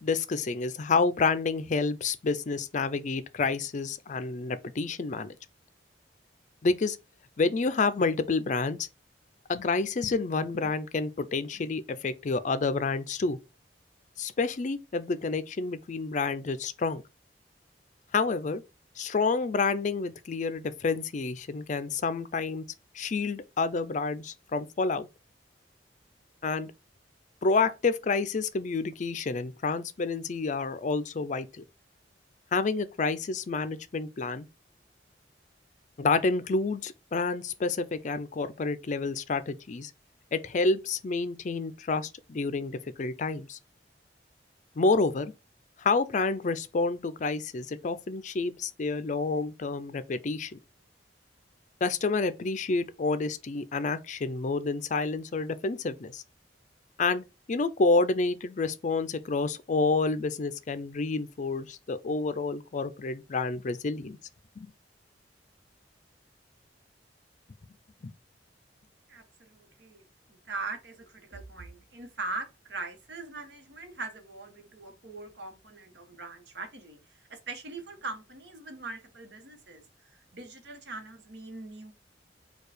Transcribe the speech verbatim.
discussing is how branding helps business navigate crisis and reputation management. Because when you have multiple brands, a crisis in one brand can potentially affect your other brands too, especially if the connection between brands is strong. However, strong branding with clear differentiation can sometimes shield other brands from fallout. And proactive crisis communication and transparency are also vital. Having a crisis management plan that includes brand specific and corporate level strategies, it helps maintain trust during difficult times. Moreover, how brands respond to crisis it often shapes their long-term reputation. Customer appreciate honesty and action more than silence or defensiveness. And you know, coordinated response across all business can reinforce the overall corporate brand resilience. Absolutely. That is a critical point. In fact, crisis management has evolved into a core component of brand strategy, especially for companies with multiple businesses. Digital channels mean new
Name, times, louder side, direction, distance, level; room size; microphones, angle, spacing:
voice 1, 0.0-5.3 6.6-7.0 7.4-8.9 9.5-13.4 14.2-17.0 18.1-18.6 19.0-22.6 22.9-25.1 26.4-26.7 27.4-31.5 32.5-34.5 36.0-39.9 40.3-43.6 44.8-45.3 45.8-50.6 51.8-56.2 57.0-64.2 64.6-64.7 68.0-68.1, left 3 dB, 45° left, 0.4 m, -29 dB
voice 2, 69.1-70.0 70.3-81.9, right 3 dB, 70° right, 1.1 m, -41 dB
4.5 x 2.3 x 4.8 m
head